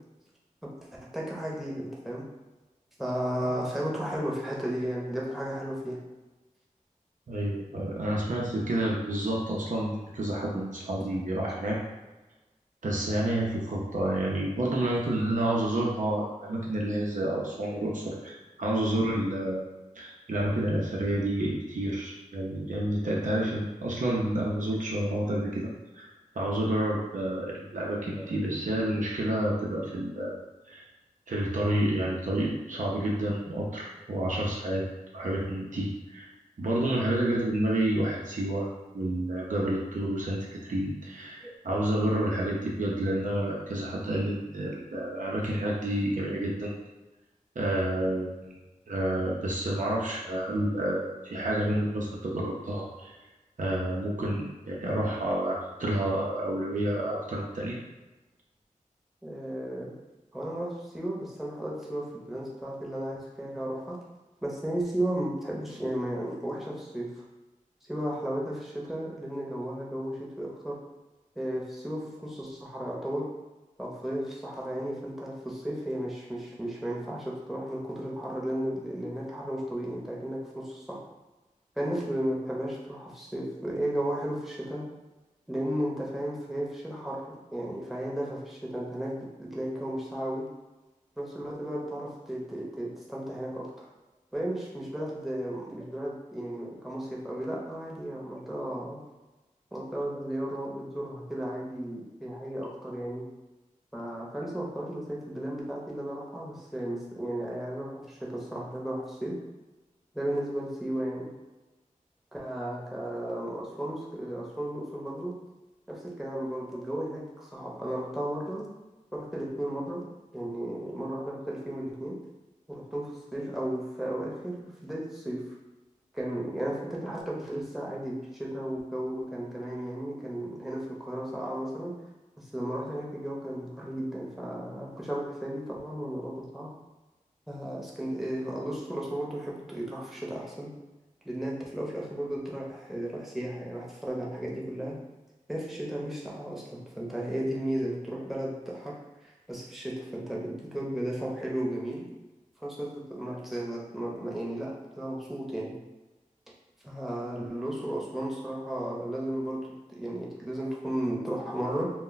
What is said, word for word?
هتتاكل حاجة جديدة، انت فاهم. ف... فهي بتروح حلوة في الحتة دي يعني، دي أكتر حاجة حلوة فيها. أيوة، أنا سمعت كده بالظبط أصلا، كذا حد من أصحابي راح هناك. بس يعني في خطة، يعني برضه من الأماكن اللي أنا عاوز أزورها الأماكن اللي هي زي أسوان والأقصر. عاوز أزور ال- الأماكن الأثرية دي كتير، يعني لأن أنت أنت عارف إن أصلا أنا ما زرتش الأهرامات قبل كده. عاوز أجرب آه، الأماكن دي، بس هي المشكلة بتبقى في ال- في الطريق، يعني الطريق صعب جدا، قطر وعشر ساعات وحاجات من دي. برضه من الحاجات اللي جت في دماغي واحد سيوة والجبل الطور وسانت كاترين. عاوز أجرب الحاجات دي بجد، لأن كذا حد قال لي إن الأماكن هناك دي جميلة جدا. آه آه بس معرفش هل آه في حاجة منهم مثلا أنت جربتها آه ممكن يعني أروح أحط لها أولوية أكتر من التانية. أه... هو أنا مرحتش سيوة، بس أنا حاطط سيوة في البلانز بتاعتي اللي أنا عايز كده كده أروحها. بس هي سيوة ما بتحبش يعني، ما وحشة في الصيف. سيوة حلاوتها في الشتاء لأن جوها جو شتوي أكتر. أه في سيوة في نص الصحراء يعتبر، أو في في الصحراء يعني. فأنت في الصيف هي مش مش مش ما ينفعش تروح من كتر الحر، لأن اللي هناك الحر مش طبيعي، أنت أكنك في نص الصحراء. فالناس اللي ما بتحبهاش تروحها في الصيف. هي جوها حلو في الشتاء، لان انت فاهم، فهي في الشتاء حر يعني، فهي دافئة في الشتاء. انت هناك بت- بتلاقي الجو مش ساقع أوي، في نفس الوقت بقى بتعرف ت- ت- ت- تستمتع هناك أكتر. وهي مش مش بلد مش بلد يعني كمصيف أوي، لأ عادي، هي منطقة منطقة زيارة بتزورها كده عادي، سياحية أكتر يعني. ف... فأنا لسه مختارش، بس هي في البلان بتاعتي اللي أنا أروحها. بس مس... يعني عايز أروحها في الشتاء الصراحة، مش عايز أروحها في الصيف. ده بالنسبة لسيوة يعني. ك ك أسوان وسك- أسوان والأقصر برضو نفس الكلام. برضو الجو هناك صعب. أنا رحتها مرة، رحت الاتنين مرة يعني. مرة واحدة رحت فيهم الاتنين، ورحتهم في الصيف أو في أواخر في بداية الصيف. كان يعني أنا في التالتة حتى كنت لسه عادي في الشتاء، والجو كان تمام يعني. كان هنا في القاهرة ساقعة مثلا، بس لما رحت هناك الجو كان حر جدا، فمكنتش عامل حسابي طبعا، والموضوع كان صعب. آه، اسكند آه، الأقصر وأسوان برضه بحب يتراح في الشتاء أحسن، لأن أنت في الأول وفي الآخر برضه أنت رايح رايح سياحة يعني، رايح تتفرج على الحاجات دي كلها. هي في الشتاء مش ساقعة أصلا، فأنت هي دي الميزة، إنك تروح بلد حر بس في الشتاء، فأنت الجو بيبقى دافع وحلو وجميل. في نفس الوقت بت- ما بت... ما... ما... ما- يعني لأ بتبقى مبسوط يعني. فالأقصر وأسوان الصراحة لازم برضه ت- يعني لازم تكون تروحها مرة.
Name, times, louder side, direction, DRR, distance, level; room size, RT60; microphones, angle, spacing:
voice 1, 1.1-2.3 3.0-6.0 28.2-28.3 41.4-41.5 59.2-59.9 60.3-64.0 64.4-67.2 67.9-70.8 71.4-73.3 73.8-81.0 81.8-84.8 85.5-90.5 91.2-93.8 94.3-99.0 99.7-103.3 103.9-109.4 110.1-111.3 112.3-115.3 115.9-118.7 119.1-120.0 120.3-122.2 122.7-125.4 126.1-131.9 132.4-136.7 137.5-140.7 141.2-145.0 145.5-152.1 152.6-155.8 156.8-161.9, right 1 dB, ahead, -5 dB, 0.8 m, -34 dB
voice 2, 7.3-11.8 12.8-19.6 20.0-25.7 25.9-26.1 26.4-30.4 30.7-30.8 31.3-34.8 35.1-36.3 36.6-38.7 38.9-46.7 47.6-48.5 48.9-53.1 53.6-57.8, right 1 dB, 65° right, -3 dB, 0.6 m, -29 dB
2.2 x 2.1 x 3.8 m, 1.1 s
cardioid pair, 40°, 14 cm